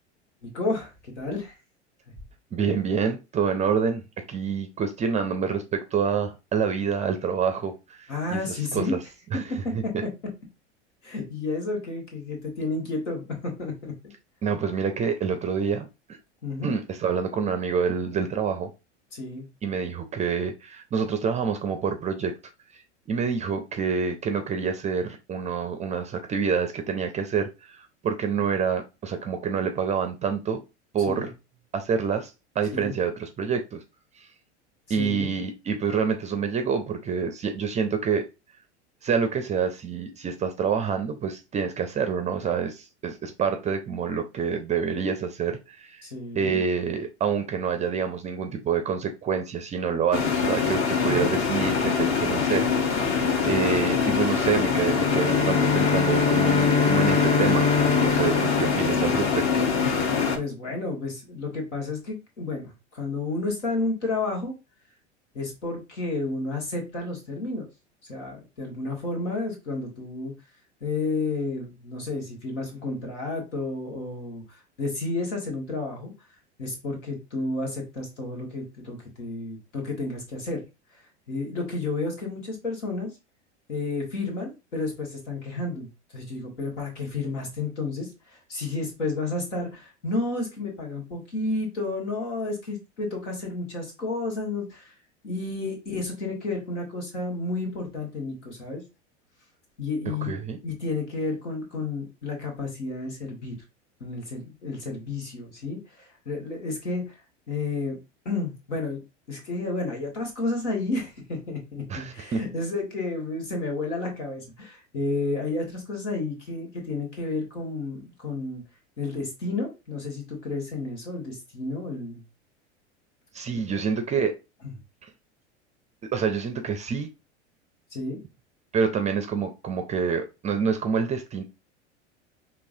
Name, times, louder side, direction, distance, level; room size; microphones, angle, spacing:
voice 1, 0.4-1.5 8.1-9.0 9.5-10.1 11.0-13.9 16.4-16.7 19.1-19.5 31.1-31.3 32.7-32.9 34.9-35.3 46.0-46.6 51.1-51.3 59.8-59.9 60.3-64.5 65.3-67.6 68.1-70.3 70.8-76.1 76.6-80.6 81.3-83.1 83.7-94.9 95.2-98.8 99.8-100.4 100.6-103.5 104.0-107.1 107.5-108.0 108.2-109.0 109.3-118.6 119.0-122.2 127.9-128.2, left 3 dB, 85° left, 1.7 m, -31 dB
voice 2, 2.5-9.0 9.3-9.4 9.7-9.8 14.4-16.2 16.6-18.7 19.6-22.4 22.7-22.8 23.1-30.6 30.9-31.3 31.7-33.8 34.2-34.3 34.9-38.2 39.0-46.0 46.3-52.7 53.4-59.7 100.2-100.6 111.9-112.4 123.3-124.4 125.0-125.1 126.0-127.1 128.7-131.4, right 6 dB, 20° right, 0.4 m, -27 dB
sound 1, 50.1-60.4, left 6 dB, 40° left, 1.0 m, -24 dB
Bowed string instrument, 54.9-59.7, left 4 dB, 15° left, 0.6 m, -25 dB
4.6 x 2.9 x 2.6 m
hypercardioid pair, 90°, 35 cm